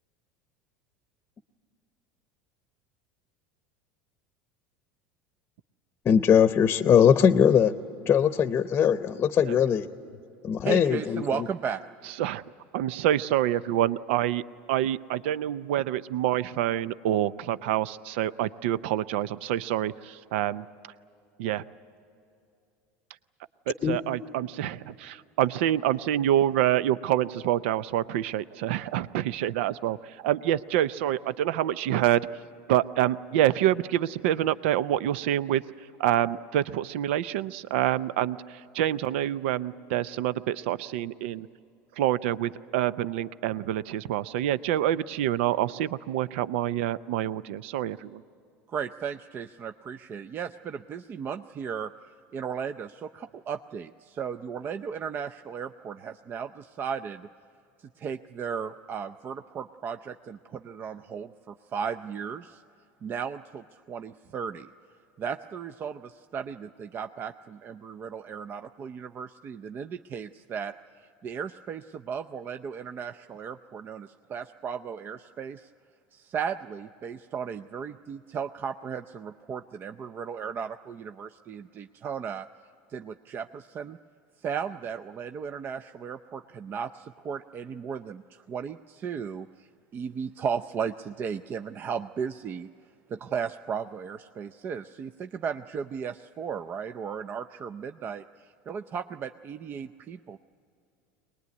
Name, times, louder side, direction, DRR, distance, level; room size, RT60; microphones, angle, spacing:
voice 1, 6.0-7.7 8.1-9.9 10.4-11.5 23.8-24.0, left 8 dB, 30° left, 10 dB, 0.8 m, -21 dB
voice 2, 10.6-11.8 48.7-51.9 52.3-57.3 58.0-62.6 63.0-64.7 65.2-70.7 71.0-75.7 76.1-82.5 82.9-84.0 84.4-92.7 93.1-100.4, right 7 dB, 35° right, 8 dB, 0.5 m, -35 dB
voice 3, 12.0-12.4 12.7-20.7 21.4-21.6 23.7-32.3 32.7-41.5 42.0-48.2, right 12 dB, 80° right, 16 dB, 0.5 m, -27 dB
23.0 x 20.0 x 9.5 m, 2.5 s
supercardioid pair, 120°, 6 cm